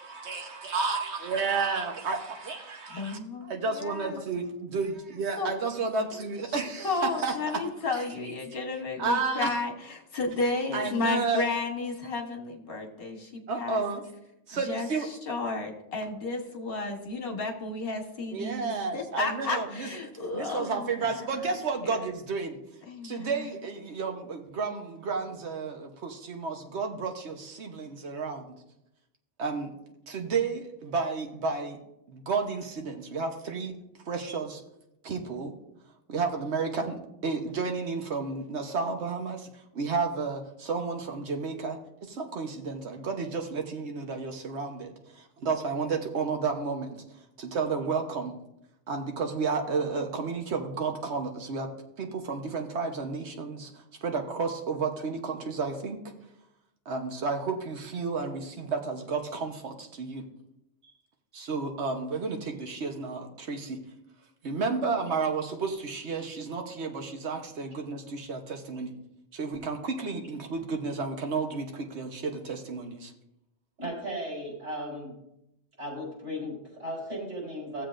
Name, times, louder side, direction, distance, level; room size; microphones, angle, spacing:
voice 1, 0.0-7.7 7.9-8.1 9.0-9.6 10.7-11.4 13.5-14.0 14.5-15.1 18.3-19.9 20.3-22.6 23.0-28.5 29.4-29.7 30.1-31.8 32.1-33.7 34.1-34.6 35.0-35.5 36.1-48.3 48.9-51.7 52.0-56.1 56.8-60.2 61.3-63.8 64.4-68.9 69.3-73.1, right 4 dB, 65° right, 1.3 m, -32 dB
voice 2, 2.9-4.2 5.4-5.5 6.8-13.8 14.5-14.9 15.3-21.2 21.8-21.9 22.9-23.4, left 3 dB, 55° left, 1.5 m, -33 dB
voice 3, 73.8-75.1 75.8-77.8, equal, 90° right, 4.5 m, -36 dB
16.0 x 7.2 x 2.5 m
omnidirectional pair, 1.2 m